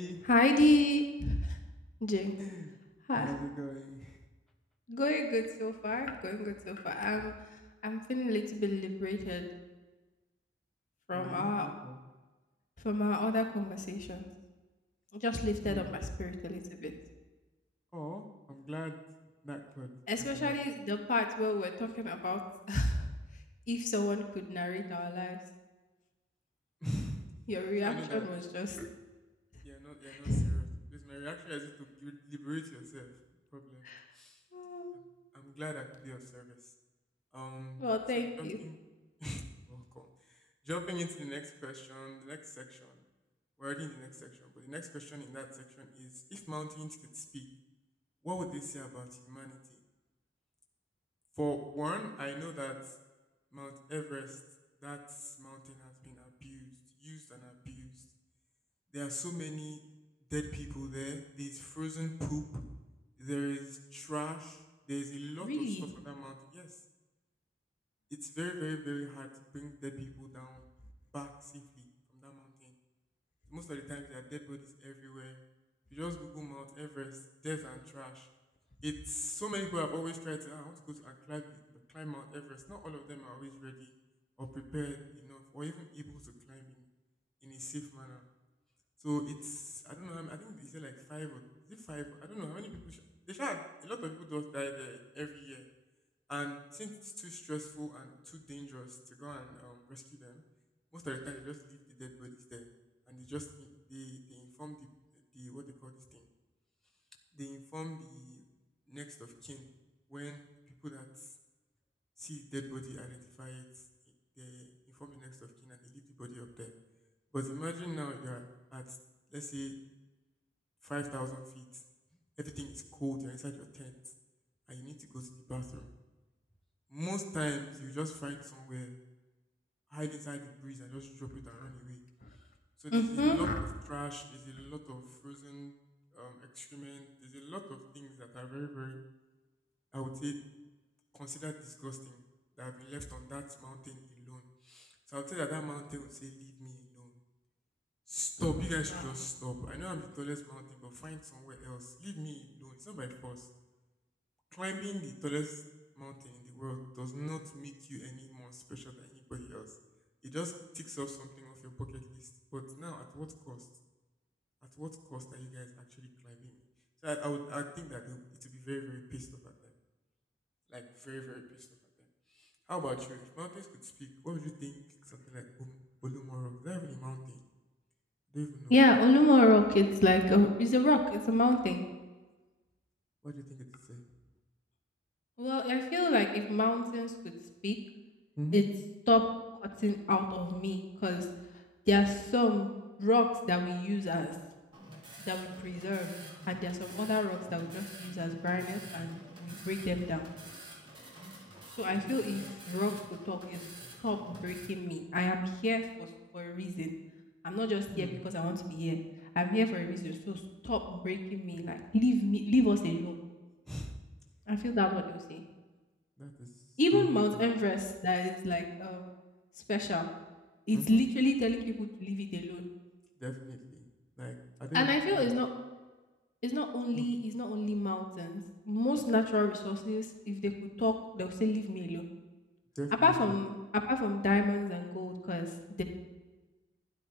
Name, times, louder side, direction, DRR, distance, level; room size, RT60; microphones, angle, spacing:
voice 1, 0.2-1.6 2.0-2.3 3.1-3.4 4.9-7.3 7.8-9.4 11.1-11.7 12.8-14.3 15.1-16.9 20.1-22.4 22.7-23.1 23.7-25.4 27.5-28.8 30.1-30.5 33.8-34.0 34.5-34.9 37.8-38.6 65.4-65.8 131.6-131.7 132.9-133.6 148.4-148.5 148.8-149.1 178.7-181.8 185.4-187.1 187.6-187.8 188.5-188.7 189.1-189.2 189.6-191.3 191.9-192.7 193.0-194.3 195.2-196.1 196.5-200.3 201.8-203.7 204.0-206.9 207.4-209.0 209.3-213.2 214.5-215.4 216.8-219.1 219.7-220.1 220.7-222.7 224.7-225.5 226.4-232.1 232.9-235.8, left 1 dB, 45° left, 5 dB, 1.1 m, -30 dB
voice 2, 2.4-2.7 3.1-4.2 11.1-12.0 15.6-15.9 17.9-19.0 19.4-19.9 20.2-20.6 26.8-27.3 27.8-28.3 28.7-28.9 29.6-33.1 33.5-33.9 34.1-34.4 35.3-36.6 37.3-37.8 38.1-38.8 39.2-43.0 43.6-47.4 48.2-49.8 51.4-52.9 53.5-54.4 54.8-56.7 57.0-58.0 58.9-59.8 60.3-62.6 63.2-66.8 68.1-70.6 71.1-71.8 72.1-72.7 73.5-75.4 75.9-77.2 77.4-78.3 78.8-81.6 81.9-83.9 84.4-86.8 87.4-88.2 89.0-91.4 91.7-93.0 93.3-95.7 96.3-100.4 100.9-102.7 103.1-104.9 105.3-106.2 107.3-108.4 108.9-109.7 110.1-110.5 110.8-111.1 112.2-113.7 114.4-115.4 115.6-116.7 117.3-118.4 118.7-119.0 119.3-119.7 120.8-121.6 122.4-123.9 124.7-125.9 126.9-128.9 129.9-132.0 132.8-133.5 133.9-135.7 136.1-139.0 139.9-140.4 141.1-142.2 142.6-147.1 148.1-153.5 154.5-155.6 156.0-159.7 160.2-163.7 164.8-166.6 167.0-169.7 170.7-171.7 172.3-174.8 175.1-175.8 176.0-177.4 178.3-178.7 183.2-184.0 188.4-188.7 207.9-208.2 213.7-214.0 216.2-216.5 216.9-217.0 217.3-217.4 220.7-221.0 223.2-223.9 224.2-225.3 226.9-227.1 232.7-233.4, equal, ahead, 0 dB, 1.0 m, -43 dB
sound 1, 194.7-204.7, right 1 dB, 30° right, 2.3 m, -49 dB
12.0 x 10.5 x 4.6 m, 1.2 s
head